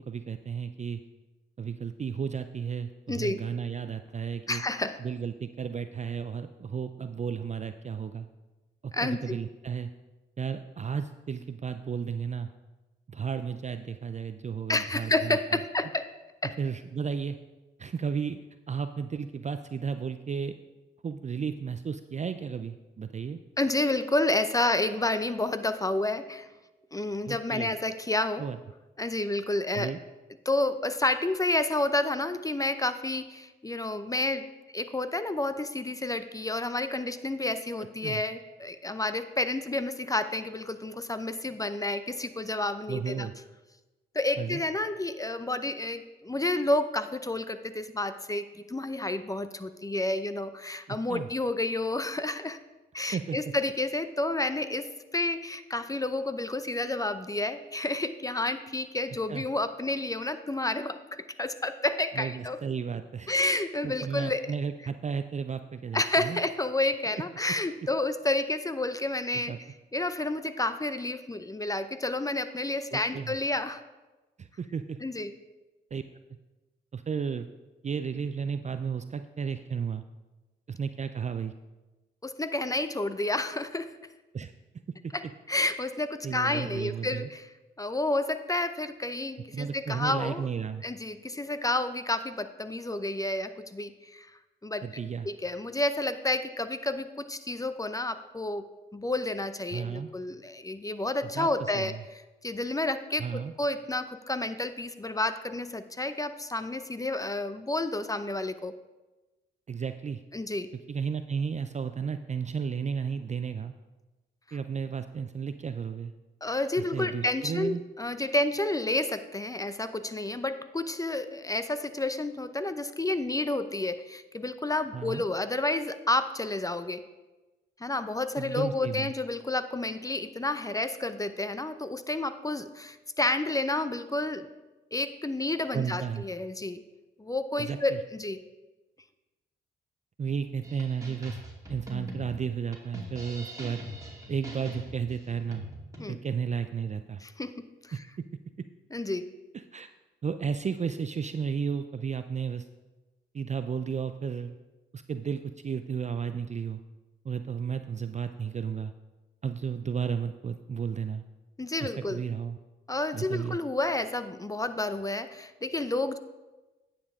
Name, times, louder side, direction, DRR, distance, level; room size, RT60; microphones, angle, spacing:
voice 1, 0.1-1.0 1.6-4.6 5.0-8.3 8.8-9.9 10.4-12.5 13.1-15.4 16.6-17.4 17.8-18.4 18.7-20.5 21.0-23.4 27.3-27.7 28.4-28.6 29.7-30.0 38.0-38.2 42.9-43.3 44.4-44.6 51.1-51.3 53.1-53.4 59.3-59.4 62.2-63.3 63.8-66.4 69.3-69.6 72.9-73.4 74.4-75.0 75.9-76.0 76.9-77.5 77.8-80.0 80.7-81.5 84.3-84.5 85.0-85.1 86.2-87.3 89.5-90.8 94.8-95.3 99.7-100.1 101.4-102.0 103.2-103.5 109.7-110.2 110.9-113.7 114.5-116.1 116.9-117.8 124.9-125.2 128.4-129.1 135.7-136.2 137.6-138.0 140.2-141.4 141.7-143.8 144.3-145.7 146.1-147.2 149.7-149.9 150.2-152.7 153.3-154.5 154.9-156.8 157.2-158.9 159.4-161.2 161.8-162.6 163.1-163.6, right 6 dB, 35° right, 10 dB, 0.4 m, -33 dB
voice 2, 3.1-3.4 4.5-5.0 8.9-9.4 14.7-16.1 16.4-16.5 23.6-26.5 26.9-28.5 29.0-29.9 30.5-34.5 34.7-43.3 44.1-52.6 52.9-62.6 63.3-64.6 65.9-69.6 69.9-73.8 75.0-75.3 82.2-83.9 85.1-90.5 90.8-94.3 94.6-94.8 95.2-98.7 98.9-108.7 110.3-110.7 116.4-127.0 127.8-134.5 134.9-136.8 137.2-138.4 146.0-146.2 147.2-148.0 148.9-149.2 161.6-162.2 162.9-166.2, left 2 dB, 15° left, 11 dB, 0.6 m, -30 dB
sound 1, 140.6-146.0, left 1 dB, 15° right, 2.3 m, -42 dB
9.6 x 7.1 x 3.6 m, 1.1 s
hypercardioid pair, 45°, 21 cm